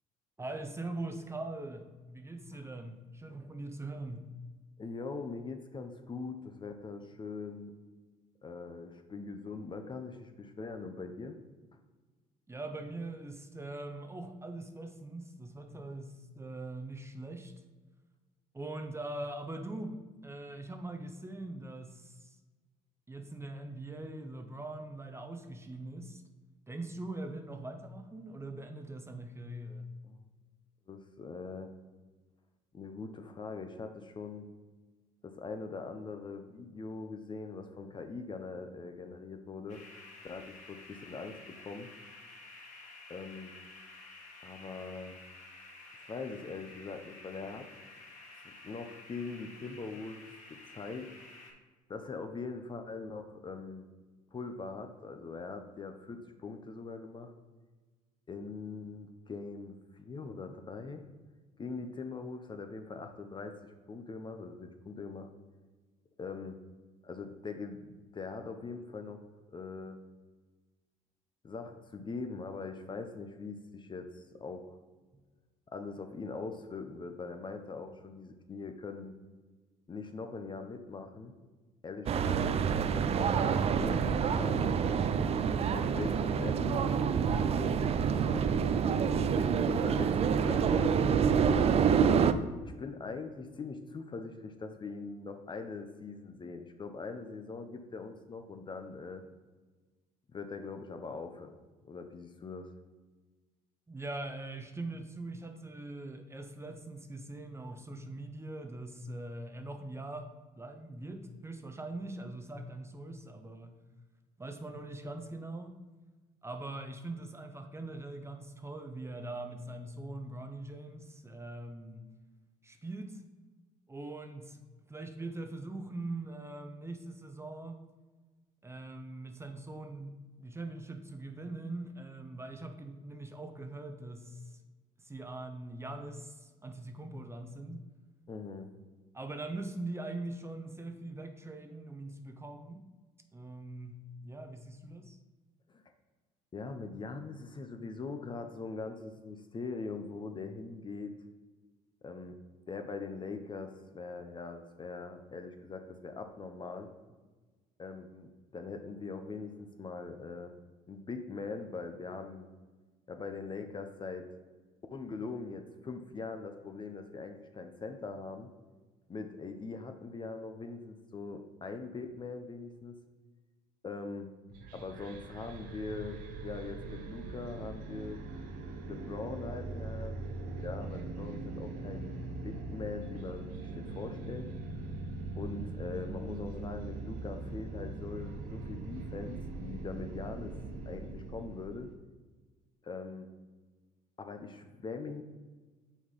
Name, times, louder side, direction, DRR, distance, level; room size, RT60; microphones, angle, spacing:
voice 1, 0.4-4.3 12.5-17.5 18.5-22.4 23.1-26.2 26.7-29.9 103.9-110.3 110.6-113.8 114.4-115.8 116.4-122.0 122.6-123.2 123.9-124.6 124.9-127.8 128.6-134.6 135.0-137.8 139.1-142.8 143.3-145.2, right 2 dB, 15° right, 6 dB, 0.8 m, -42 dB
voice 2, 4.8-7.7 8.4-11.4 30.0-30.2 30.9-31.7 32.7-34.5 35.2-39.8 40.2-41.9 43.1-43.5 44.4-45.2 46.0-47.7 48.4-50.2 50.5-51.1 51.9-53.8 54.3-57.3 58.3-61.1 61.6-65.3 66.2-66.6 67.0-69.2 69.5-70.0 71.4-74.7 75.7-79.1 79.9-81.3 81.8-85.0 85.7-87.0 87.6-88.0 88.3-88.7 89.6-91.6 92.6-99.2 100.3-101.6 101.8-102.7 138.3-138.7 145.7-145.8 146.5-151.1 152.0-152.4 152.7-156.9 157.8-160.5 160.9-162.5 163.1-164.3 164.9-168.5 169.1-173.0 173.8-174.3 174.7-178.2 178.8-180.2 180.6-184.5 185.4-190.5 190.9-191.9 192.8-193.3 194.2-195.2, left 4 dB, 30° left, 7 dB, 0.7 m, -42 dB
sound 1, 39.7-51.5, left 3 dB, 50° left, 2.3 m, -52 dB
sound 2, 82.1-92.3, right 7 dB, 40° right, 0.4 m, -27 dB
sound 3, 174.5-191.9, right 3 dB, 75° right, 0.9 m, -41 dB
6.2 x 4.0 x 5.2 m, 1.3 s
supercardioid pair, 80°, 15 cm